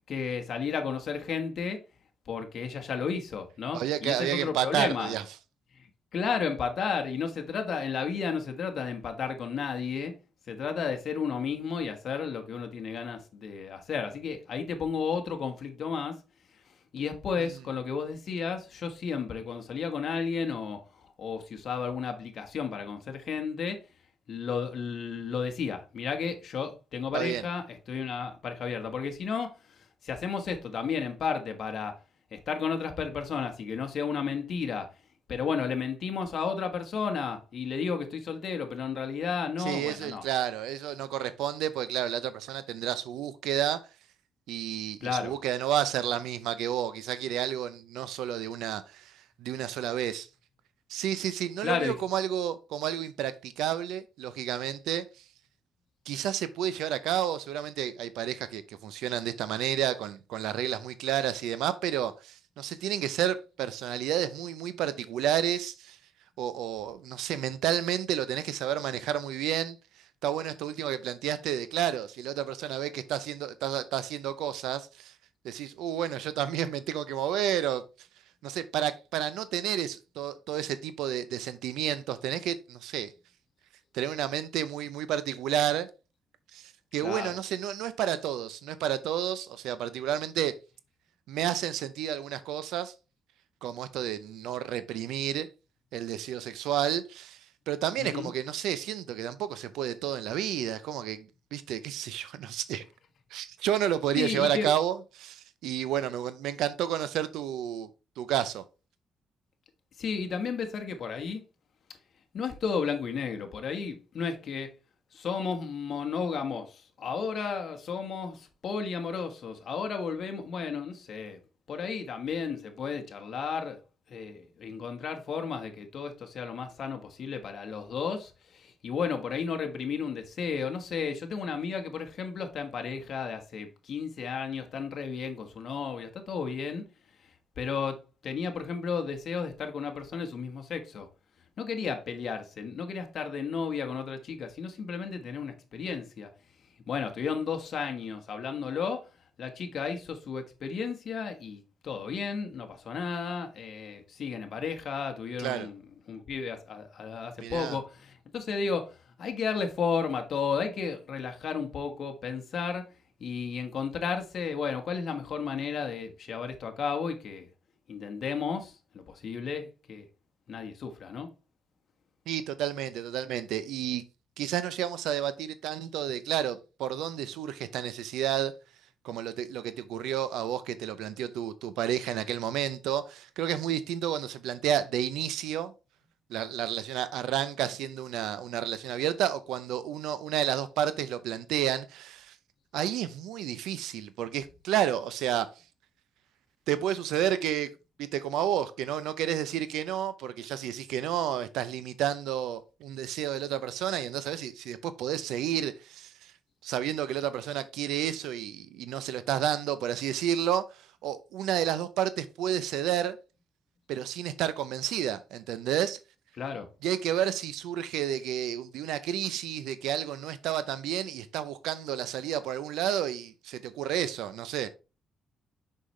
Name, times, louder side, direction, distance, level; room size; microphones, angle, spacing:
voice 1, 0.1-1.8 2.3-5.2 5.8-10.2 10.5-16.2 16.9-23.8 24.3-32.0 32.3-34.9 35.3-40.2 45.0-45.3 51.6-52.0 87.0-87.3 98.0-98.3 104.2-104.7 110.0-111.4 112.3-114.7 115.1-121.4 121.7-123.8 124.1-136.9 137.6-141.1 141.6-146.3 146.9-149.1 149.4-155.8 156.1-162.9 163.2-167.5 167.9-170.1 170.5-171.3 216.4-216.7, left 6 dB, 60° left, 1.3 m, -33 dB
voice 2, 3.7-5.2 17.4-17.5 27.1-27.4 39.6-43.8 44.5-49.1 49.4-50.3 50.9-55.2 56.1-66.0 66.4-69.8 70.2-75.1 75.4-77.8 78.4-83.1 83.9-85.9 86.5-90.5 91.3-92.9 93.6-95.5 95.9-97.4 97.7-102.8 103.3-107.9 108.2-108.6 155.4-155.7 157.4-157.8 172.3-174.0 174.4-178.5 179.0-185.7 186.3-192.3 192.7-195.5 196.7-197.7 198.0-206.3 206.6-213.2 213.9-216.0 216.8-224.7, right 11 dB, 90° right, 0.6 m, -31 dB
6.5 x 5.6 x 3.2 m
cardioid pair, 90°, 0 cm